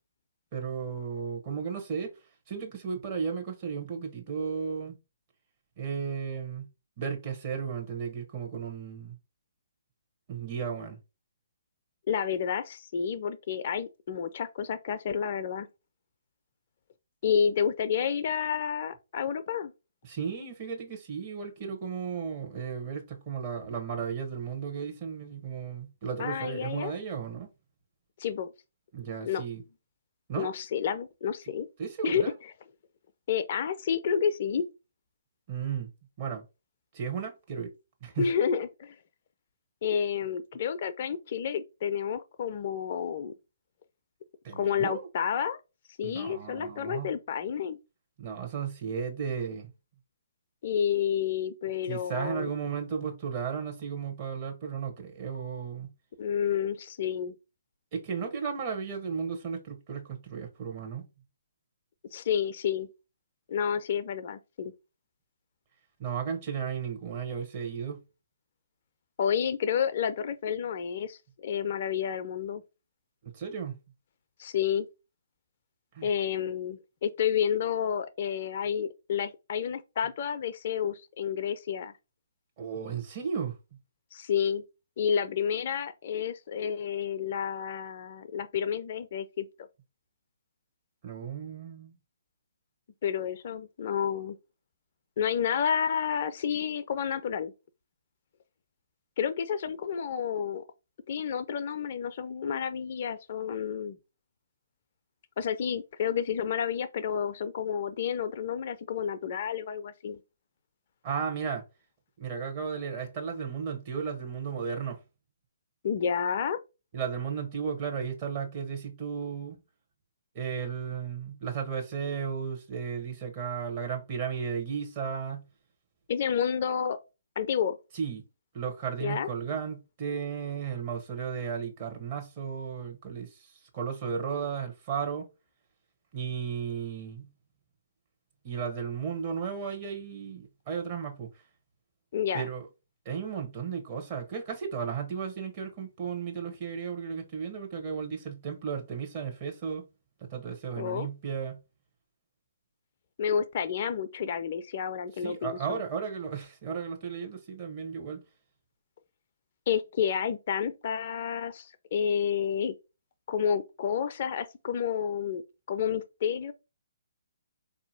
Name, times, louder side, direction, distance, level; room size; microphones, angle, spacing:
voice 1, 0.5-2.2 2.5-5.0 5.8-6.7 7.0-9.1 10.3-11.0 20.0-27.5 28.9-29.6 30.3-30.5 31.8-32.3 35.5-35.9 36.2-36.4 36.9-37.7 38.0-38.3 44.4-45.1 46.0-47.1 48.2-49.7 51.9-55.9 57.9-61.0 66.0-68.0 73.2-73.8 75.9-76.1 82.6-83.6 91.0-91.9 111.0-111.7 112.2-115.0 116.9-119.6 120.3-125.5 127.9-128.2 128.5-135.3 136.1-137.3 138.4-141.3 142.3-142.7 143.0-149.9 150.2-151.6 155.2-158.2, right 6 dB, 35° right, 1.0 m, -34 dB
voice 2, 12.1-15.7 17.2-19.7 26.2-26.9 28.2-28.5 29.2-29.4 30.4-31.7 32.0-32.2 33.3-34.6 38.2-39.0 39.8-43.3 44.5-45.6 46.0-47.8 50.6-52.5 56.2-57.3 62.1-62.9 63.5-64.7 69.2-72.6 74.4-74.9 76.0-81.9 84.1-84.6 85.0-89.5 93.0-94.4 95.2-97.5 99.2-100.6 101.1-104.0 105.4-110.2 115.8-116.6 126.1-127.0 127.4-127.8 129.0-129.3 142.1-142.5 150.8-151.1 153.2-155.8 159.7-162.7 163.3-165.4 165.7-166.5, left 7 dB, 45° left, 0.4 m, -30 dB
4.1 x 2.7 x 2.7 m
figure-of-eight pair, 135°, 0 cm